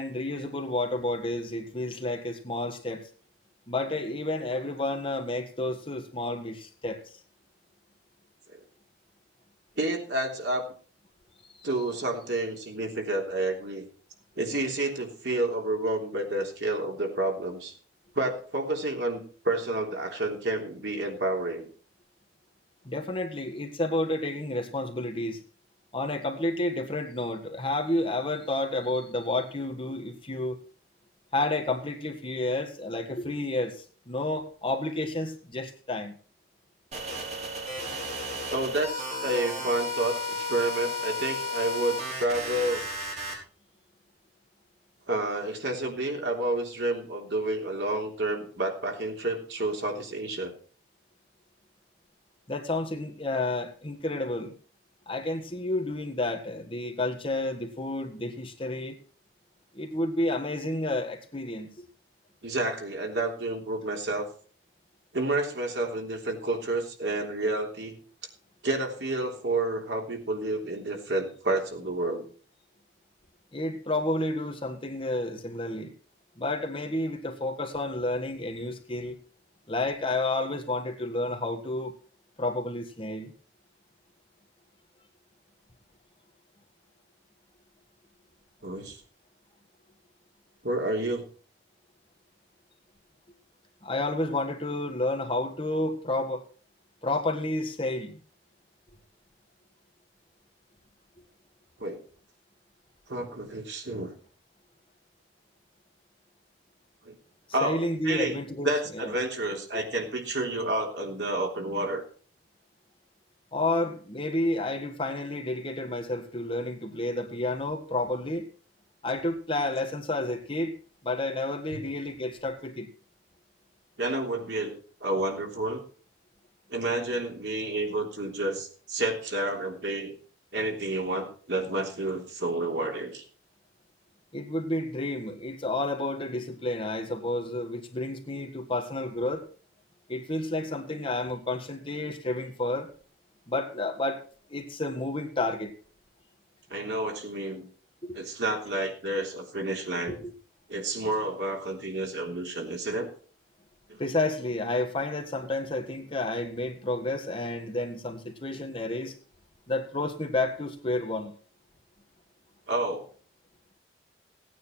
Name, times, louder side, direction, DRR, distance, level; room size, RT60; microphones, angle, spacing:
voice 1, 0.0-3.1 3.7-7.0 22.8-25.4 25.9-30.6 31.3-36.1 52.5-54.5 55.1-59.0 59.7-61.8 73.5-75.9 76.4-79.2 79.7-81.9 82.4-83.3 93.8-96.4 97.0-98.2 107.6-108.7 108.9-109.1 113.5-118.4 119.0-120.7 121.0-122.9 134.3-139.5 140.1-142.9 143.5-144.2 144.5-145.7 148.0-148.2 150.1-150.2 154.0-159.2 159.7-161.3, left 2 dB, 30° left, 3 dB, 1.7 m, -30 dB
voice 2, 9.8-10.6 11.6-13.8 14.4-17.7 18.1-21.7 38.5-42.8 45.1-50.5 62.4-64.3 65.1-67.9 68.6-72.2 88.6-89.0 90.6-91.3 101.8-102.0 103.1-104.1 107.0-107.1 107.5-112.0 124.0-125.8 126.7-130.2 130.5-133.2 146.7-147.7 148.1-150.3 150.7-153.1 153.9-154.0 162.7-163.0, right 2 dB, 75° right, 1 dB, 3.3 m, -30 dB
sound 1, 36.9-43.4, left 1 dB, 40° right, 4.9 m, -33 dB
17.0 x 9.4 x 4.5 m, 0.41 s
head